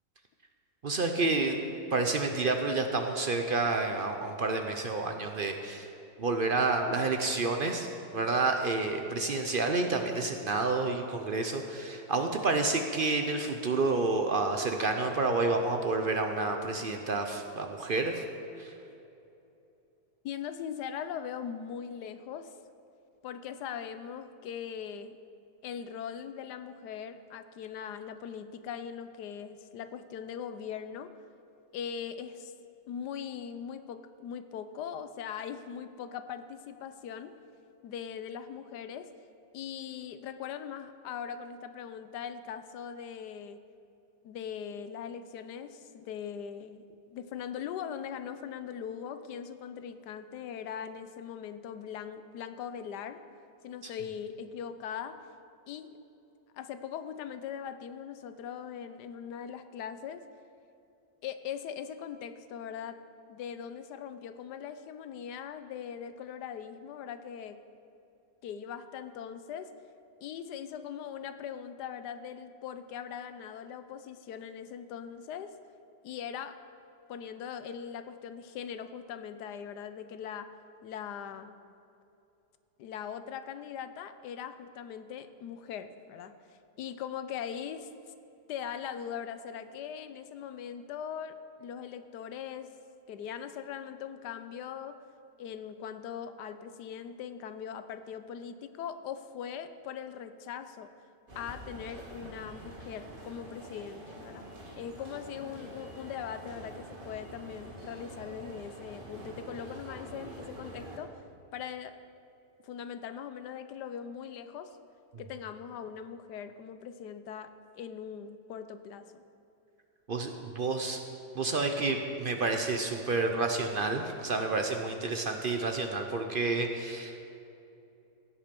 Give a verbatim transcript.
Vos sabés que parece mentira, pero ya estamos cerca, a, a un par de meses o años de volver a las elecciones, ¿verdad? Eh, presidenciales y también de Senado y Congreso. ¿A vos te parece que en el futuro ah, cercano de Paraguay vamos a poder ver a una presidenta f- a mujer? Siendo sincera, lo veo muy lejos porque sabemos que el rol de la mujer aquí en la, la política y en lo que es la cuestión de gobierno eh, es muy, muy, poc- muy poco, o sea, hay muy poca participación de, de las mujeres. Y recuerdo más ahora con esta pregunta el caso de, de las elecciones de, de Fernando Lugo, donde ganó Fernando Lugo, quien su contrincante era en ese momento Blan- Blanco Velar, si no estoy equivocada. Y hace poco justamente debatimos nosotros en, en una de las clases e- ese, ese contexto, ¿verdad? De dónde se rompió como la hegemonía de- del coloradismo, ¿verdad? Que, que iba hasta entonces. Y se hizo como una pregunta, ¿verdad? Del por qué habrá ganado la oposición en ese entonces. Y era poniendo en la cuestión de género justamente ahí, ¿verdad? De que la, la la otra candidata era justamente mujer, ¿verdad? Y como que ahí s- te da la duda, ¿verdad? ¿Será que en ese momento los electores querían hacer realmente un cambio en cuanto al presidente, en cambio a partido político, o fue por el rechazo a tener una mujer como presidente, ¿verdad? Es como así un, un- un debate, ¿verdad? Que se puede también realizar desde ese punto. Y te coloco nomás ese, ese contexto para fundamental más o menos de que lo veo muy lejos que tengamos a una mujer como presidenta en un corto plazo. Vos, vos, vos sabés que me parece súper racional, o sea, me parece muy interesante y racional porque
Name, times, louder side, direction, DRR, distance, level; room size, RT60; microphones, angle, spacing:
voice 1, 0.8-1.6 1.9-5.9 6.2-18.2 18.6-18.7 120.1-121.0 121.3-127.2, right 3 dB, 55° right, 4 dB, 0.6 m, -29 dB
voice 2, 20.2-22.6 23.2-25.2 25.6-31.1 31.7-32.5 32.9-37.3 37.8-39.1 39.5-43.6 44.2-46.8 47.1-53.2 53.6-55.2 55.7-55.9 56.5-60.2 61.2-63.0 63.3-67.6 68.4-69.7 70.2-75.6 76.0-76.6 77.1-80.5 80.8-81.6 82.8-87.9 88.5-92.7 93.1-95.0 95.4-100.9 101.3-104.4 104.7-111.2 111.5-112.0 112.6-114.8 115.2-119.2, left 8 dB, 80° left, 11 dB, 1.3 m, -40 dB
sound 1, 101.3-111.0, right 1 dB, 30° right, 1.9 m, -46 dB
16.0 x 8.4 x 5.3 m, 2.8 s
omnidirectional pair, 1.8 m